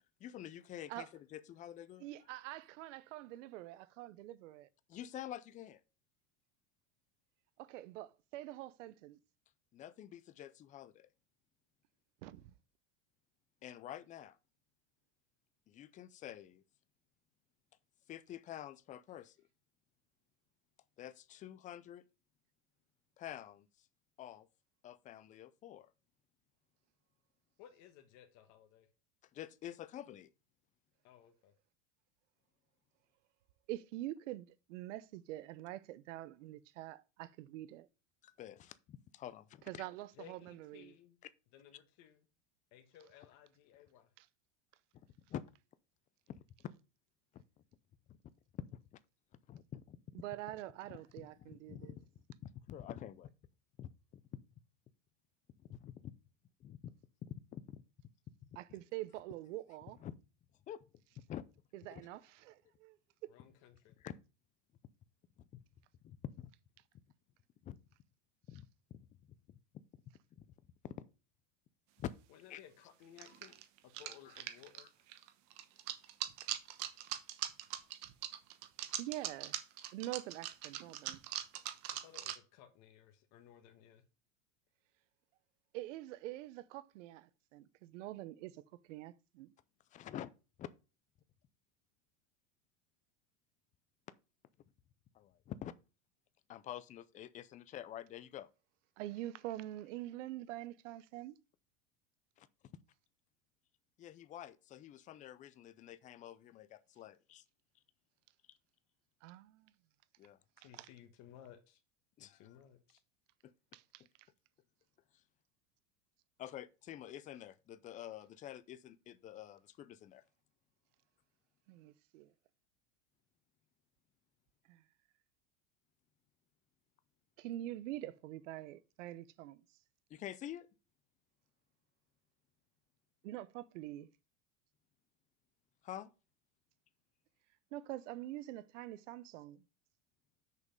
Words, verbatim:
You from the U K and can't uh, say the Jet two holiday good? Yeah, I, I can't. I can't deliver it. I can't deliver it. You sound like you can. Okay, but say the whole sentence. Nothing beats a Jet two holiday. And right now, you can save fifty pounds per person. That's two hundred pounds off a family of four. What is a Jet two holiday? Jet, it's a company. Oh, okay. If you could message it and write it down in the chat, I could read it. Bet. Hold on. Because I lost the whole memory. The number two, H O L I D A Y. But I don't. I don't think I can do this. Sure, I can't wait. I can say a bottle of water. Is that enough? Wrong country. Wouldn't that be a Cockney accent? A bottle of water? Yeah. Northern accent, northern. I thought it was a Cockney or, or northern, yeah. It is, it is a Cockney accent, because northern is a Cockney accent. All right. I'm posting this. It's in the chat right there. You go. Are you from England by any chance, Em? Yeah, he white, so he was from there originally. Then they came over here when they got the slaves. Ah. Yeah. He see you too much. Too much. Okay, Tima, it's in there. The the uh the chat is in it. The uh the script is in there. Let me see it. Can you read it for me by by any chance? You can't see it? Not properly. Huh? No, because I'm using a tiny Samsung.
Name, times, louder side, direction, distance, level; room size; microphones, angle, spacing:
voice 1, 0.2-2.1 4.9-5.8 9.7-11.1 13.6-14.4 15.7-16.6 18.1-19.4 21.0-22.0 23.2-23.7 24.2-24.5 24.8-25.9 29.3-30.3 38.2-39.7 45.3-45.4 46.3-46.4 47.3-47.4 48.1-48.2 48.5-49.0 49.5-50.0 50.4-50.5 50.9-52.1 52.4-53.3 53.8-54.2 55.6-56.1 56.6-56.8 57.2-57.8 60.0-60.2 60.7-60.8 61.3-61.4 61.9-62.0 64.0-64.1 65.4-65.6 66.0-66.5 67.6-67.8 68.5-68.7 68.9-69.1 69.5-69.6 70.4-70.5 72.0-72.1 72.5-72.6 74.8-74.9 89.9-90.3 90.6-90.7 95.1-95.7 96.5-98.5 102.4-102.5 104.0-107.4 110.2-110.4 112.2-112.4 113.4-113.5 116.4-120.2 130.1-130.7 135.8-136.1, left 11 dB, 20° left, 0.4 m, -48 dB
voice 2, 2.0-4.7 7.6-9.2 12.2-12.5 33.7-37.9 39.7-40.9 44.2-44.3 50.1-51.9 58.6-60.0 61.7-63.0 79.0-79.5 79.9-81.2 81.8-81.9 85.7-89.5 99.0-101.3 109.2-109.7 110.6-110.9 113.7-114.0 121.7-122.3 124.7-124.8 127.4-129.6 133.2-134.1 137.7-139.6, right 15 dB, 80° right, 0.8 m, -45 dB
voice 3, 27.6-28.9 31.0-31.5 40.2-41.2 41.5-42.2 42.7-44.1 63.3-63.9 72.3-73.5 74.0-74.9 81.9-84.0 110.6-111.8 112.2-113.0, left 10 dB, 50° left, 1.4 m, -59 dB
sound 1, 72.1-72.2 73.2-82.4, right 13 dB, 50° right, 1.1 m, -42 dB
6.6 x 5.2 x 5.2 m
supercardioid pair, 140°, 36 cm